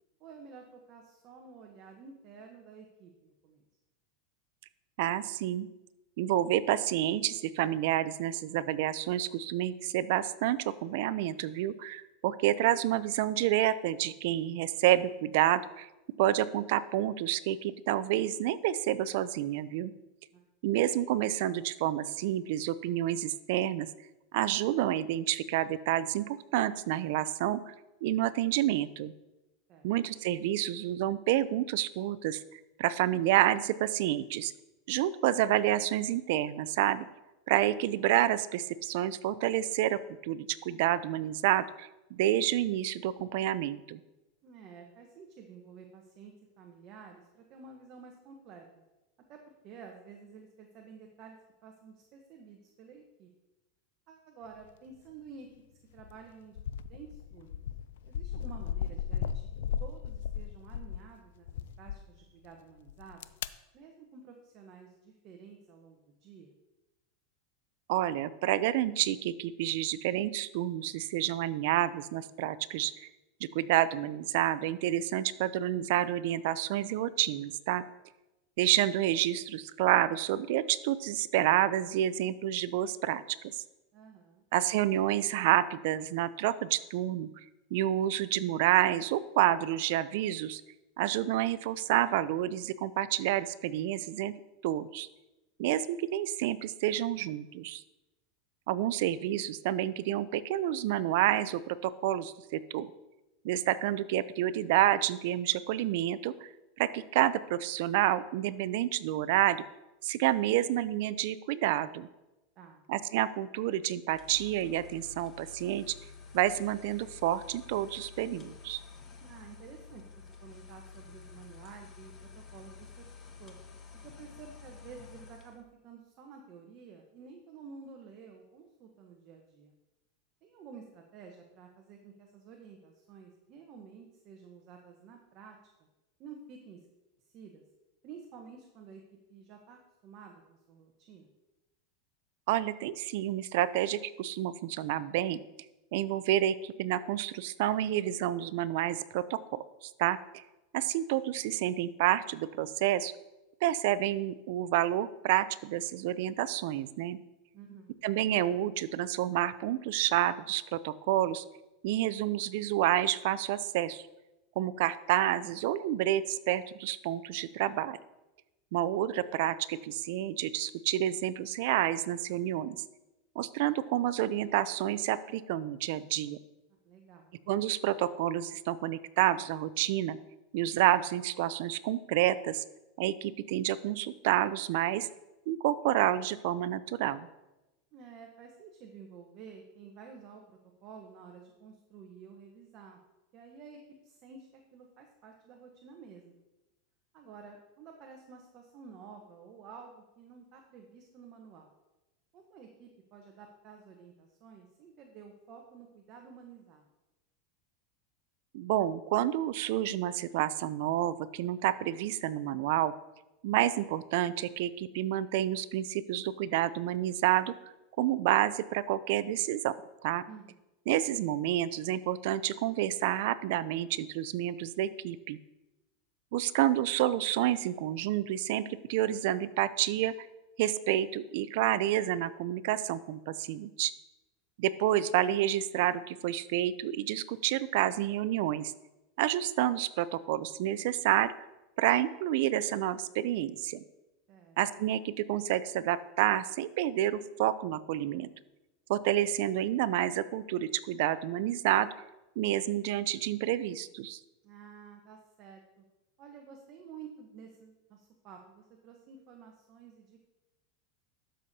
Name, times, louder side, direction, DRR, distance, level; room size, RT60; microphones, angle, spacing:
voice 1, 0.2-3.6 20.3-20.4 29.7-29.9 44.4-48.8 49.3-51.4 51.6-53.3 54.1-55.5 55.9-56.6 56.9-57.6 58.0-59.5 59.8-61.5 61.8-63.2 63.7-66.5 83.9-84.4 112.6-112.8 119.2-123.0 123.4-123.6 124.0-129.7 130.4-135.6 136.2-136.8 137.2-137.6 138.0-139.0 139.3-141.3 157.5-157.9 176.8-177.3 187.9-193.0 193.3-196.4 197.1-201.7 202.3-206.9 220.3-220.5 244.3-244.6 254.4-255.8 256.2-260.3, right 6 dB, 45° right, 2 dB, 1.0 m, -51 dB
voice 2, 5.0-5.7 6.2-15.9 16.2-19.9 20.6-23.9 24.3-27.7 28.0-29.1 29.8-34.5 34.9-37.1 37.5-44.0 67.9-73.1 73.5-77.8 78.6-83.6 84.5-87.3 87.7-90.6 91.0-94.3 94.6-95.1 95.6-97.8 98.7-102.9 103.4-106.5 106.8-109.6 110.0-112.1 112.9-116.0 116.3-118.8 142.5-145.4 145.9-150.4 150.7-153.1 153.6-157.2 158.0-161.4 161.8-164.0 164.6-168.0 168.7-172.8 173.4-176.4 177.5-180.2 180.5-182.6 183.0-185.1 185.5-187.3 208.5-212.9 213.4-217.5 218.0-219.7 220.0-220.2 220.9-225.4 226.3-230.3 230.6-233.9 234.6-238.7 239.2-241.3 241.8-243.8 244.6-248.3 248.9-251.9 252.4-254.2, right 13 dB, 70° right, 16 dB, 0.4 m, -29 dB
sound 1, 56.0-56.2 56.6-61.1 61.5-62.0 62.9-63.5, left 8 dB, 85° left, 0.4 m, -36 dB
sound 2, 114.1-125.6, left 5 dB, 25° left, 1.2 m, -50 dB
12.5 x 6.8 x 2.8 m, 1.0 s
supercardioid pair, 130°, 0 cm